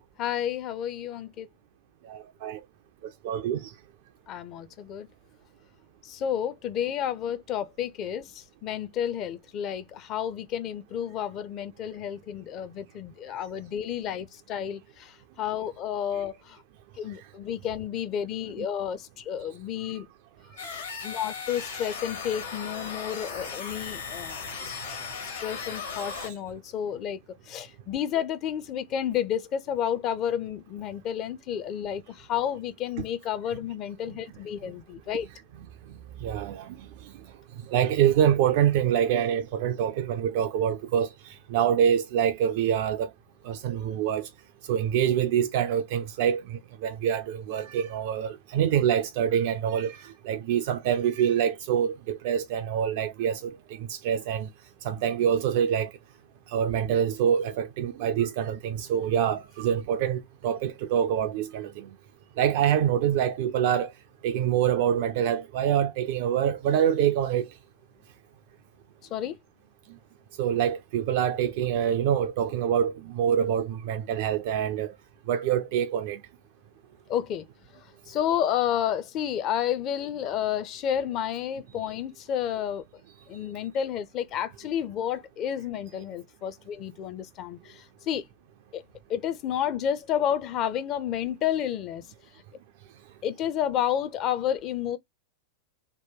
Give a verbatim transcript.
Hi, how are you, Ankit? Yeah, fine. What's about you? I'm also good. So, today our topic is mental health, like how we can improve our mental health in uh, with our daily lifestyle, how uh, we can be very uh, st- uh, be not to stress and take no more uh, any uh, stress and thoughts, and also like these are the things we can di- discuss about our m- mental health, l- like how we can make our mental health be healthy, right? Yeah, yeah. Like is the important thing, like an important topic when we talk about, because nowadays like uh, we are the person who watch so engage with these kind of things, like mm, when we are doing working or anything like studying and all, like we sometimes we feel like so depressed and all, like we are so taking stress, and sometimes we also say like our mental is so affecting by these kind of things. So yeah, it's an important topic to talk about this kind of thing. Like I have noticed like people are taking more about mental health. Why are taking over? What are your take on it? Sorry. So like people are taking, uh, you know, talking about more about mental health, and uh, what your take on it? Okay. So uh, see, I will uh, share my points uh, in mental health. Like, actually, what is mental health? First, we need to understand. See, i- it is not just about having a mental illness. It is about our emotions,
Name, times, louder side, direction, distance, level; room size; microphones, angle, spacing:
voice 1, 0.2-1.5 4.3-5.1 6.0-16.6 17.0-20.1 21.0-27.2 27.5-35.3 69.1-69.3 77.1-77.4 78.1-82.8 83.3-88.2 88.7-88.8 89.1-92.0 93.2-95.0, left 9 dB, 35° left, 0.5 m, -31 dB
voice 2, 2.0-2.6 3.2-3.7 18.6-18.7 20.6-20.7 25.9-26.3 36.2-37.1 37.5-43.1 43.4-44.3 44.7-54.5 54.8-55.9 56.5-61.9 62.4-63.9 64.2-67.5 70.4-74.9 75.3-76.2, right 9 dB, 50° right, 0.3 m, -26 dB
sound 1, 20.6-26.3, left 5 dB, 65° left, 1.0 m, -37 dB
3.0 x 2.2 x 3.6 m
figure-of-eight pair, 90°, 0 cm